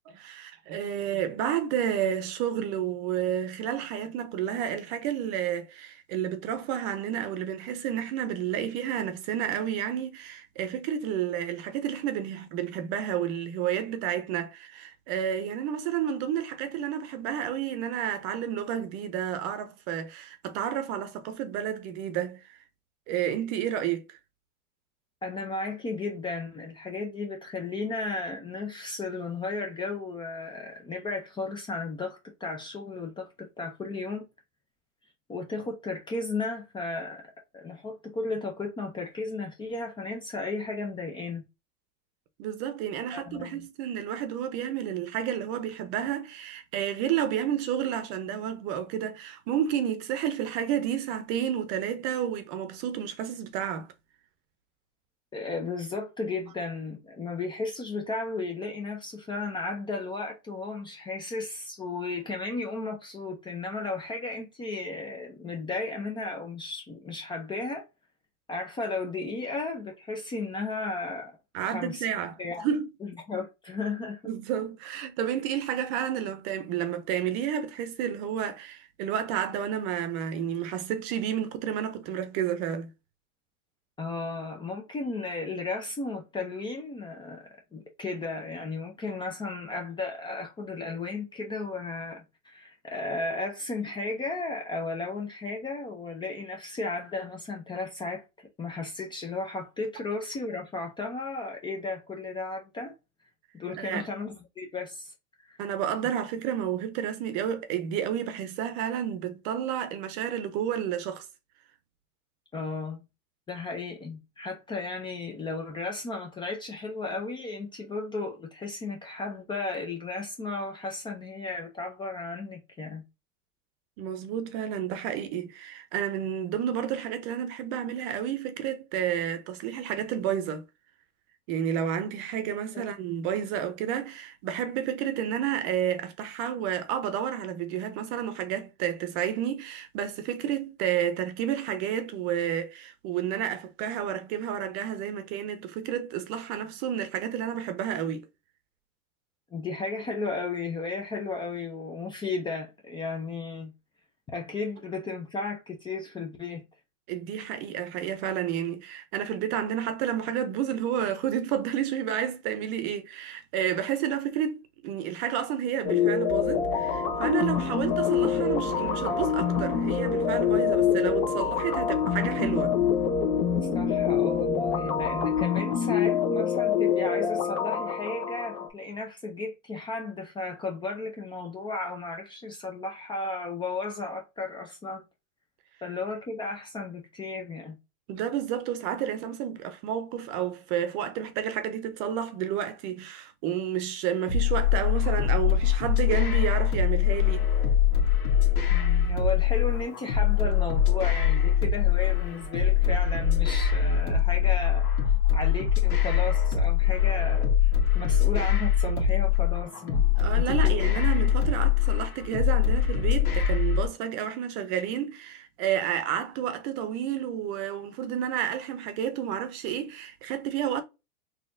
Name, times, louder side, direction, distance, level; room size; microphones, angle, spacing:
voice 1, 0.1-22.6 23.1-24.0 42.4-53.9 71.5-72.4 72.6-72.9 74.3-82.9 103.8-104.1 105.6-111.2 124.0-130.6 131.5-148.3 157.1-172.7 188.1-197.5 210.2-220.8, right 9 dB, 35° right, 0.8 m, -30 dB
voice 2, 25.2-34.3 35.3-37.2 37.5-41.4 43.1-43.7 55.3-67.9 68.5-71.3 71.6-72.0 72.4-72.7 73.0-74.2 84.0-102.9 103.5-105.1 105.4-105.6 112.5-113.0 113.5-123.0 132.7-132.8 149.5-153.7 154.3-156.6 173.7-185.0 185.8-187.8 198.7-204.9 205.3-210.0 210.4-210.9, left 3 dB, 10° left, 0.6 m, -34 dB
sound 1, 165.8-178.7, left 8 dB, 45° left, 1.3 m, -26 dB
sound 2, 166.3-175.4, right 10 dB, 70° right, 0.8 m, -38 dB
sound 3, 194.3-213.9, left 9 dB, 75° left, 1.7 m, -23 dB
4.0 x 2.9 x 2.5 m
hypercardioid pair, 130°, 43 cm